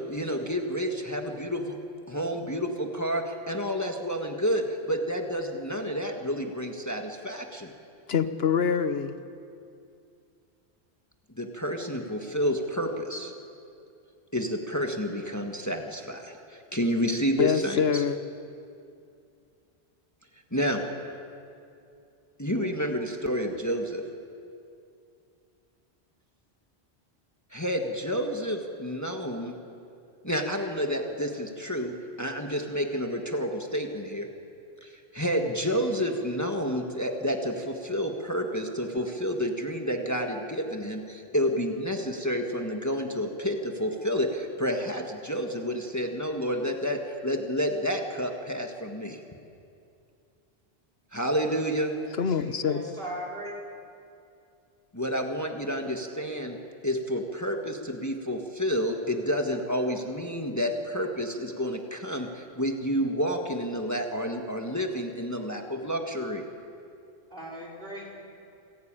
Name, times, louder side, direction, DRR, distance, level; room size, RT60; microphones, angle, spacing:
voice 1, 0.0-1.8 2.1-7.7 11.3-13.3 14.3-18.0 20.5-20.8 22.4-24.0 27.5-29.6 30.2-34.3 34.8-49.2 51.1-51.9 54.9-56.6 56.8-66.4, equal, 15° left, 3 dB, 1.7 m, -29 dB
voice 2, 8.1-9.2 17.4-18.2 52.2-52.8, left 7 dB, 65° left, 11 dB, 1.2 m, -25 dB
voice 3, 52.2-53.5 67.3-68.0, equal, 55° right, -3 dB, 5.0 m, -38 dB
27.5 x 16.5 x 9.0 m, 2.5 s
omnidirectional pair, 1.1 m